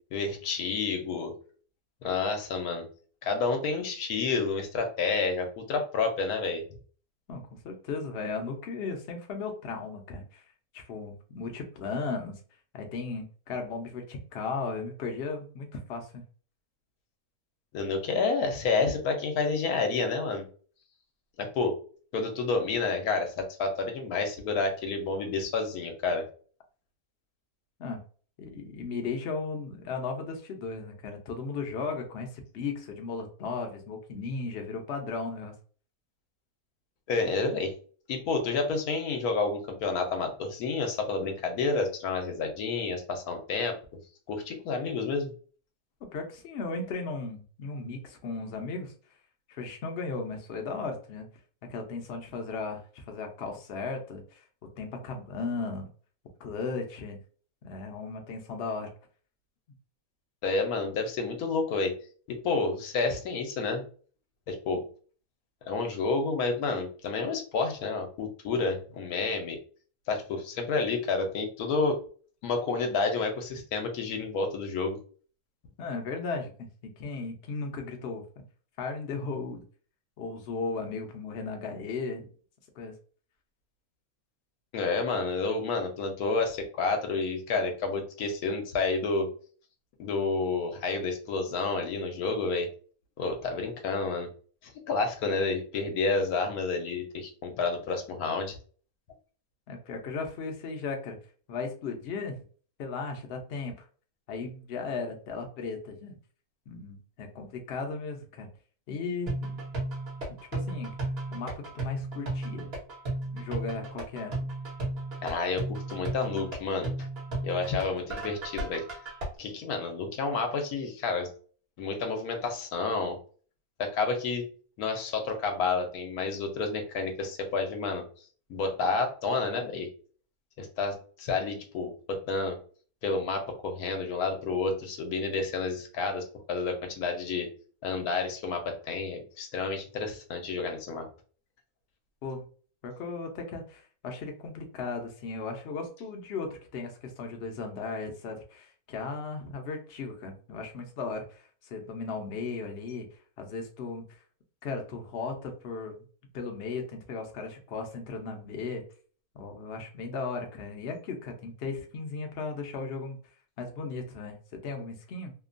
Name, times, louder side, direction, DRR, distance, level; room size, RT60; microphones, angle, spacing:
voice 1, 0.1-1.3 2.0-2.8 3.2-6.6 17.7-20.4 21.4-21.8 22.1-26.2 37.1-37.7 38.1-43.8 44.3-45.3 60.4-61.9 62.3-63.8 64.5-64.8 65.6-69.6 70.1-72.0 72.4-75.0 84.7-89.3 90.0-92.7 93.2-94.3 94.6-98.6 115.2-116.9 117.4-118.8 119.4-121.3 121.8-123.2 123.8-124.4 124.8-128.0 128.5-129.9 130.6-132.6 133.0-137.5 137.8-141.1, left 4 dB, 80° left, 4 dB, 1.1 m, -30 dB
voice 2, 7.3-10.4 10.7-12.4 12.7-16.2 27.8-28.0 28.4-35.5 46.0-48.9 49.5-51.3 51.6-54.4 54.8-55.9 56.4-57.2 57.6-58.9 75.8-76.5 76.8-78.3 78.8-79.6 80.2-82.3 82.8-82.9 99.7-101.2 101.5-102.4 102.8-103.9 104.3-106.2 106.7-108.5 108.9-109.7 110.5-110.9 111.3-112.7 113.3-114.4 142.2-142.4 142.8-153.1 153.4-154.0 154.6-156.0 156.3-158.8 159.3-163.2 163.6-165.3, left 4 dB, 60° left, 3 dB, 0.7 m, -36 dB
sound 1, 109.3-119.3, right 2 dB, 50° right, 1.0 m, -34 dB
2.8 x 2.2 x 2.5 m, 0.41 s
omnidirectional pair, 1.5 m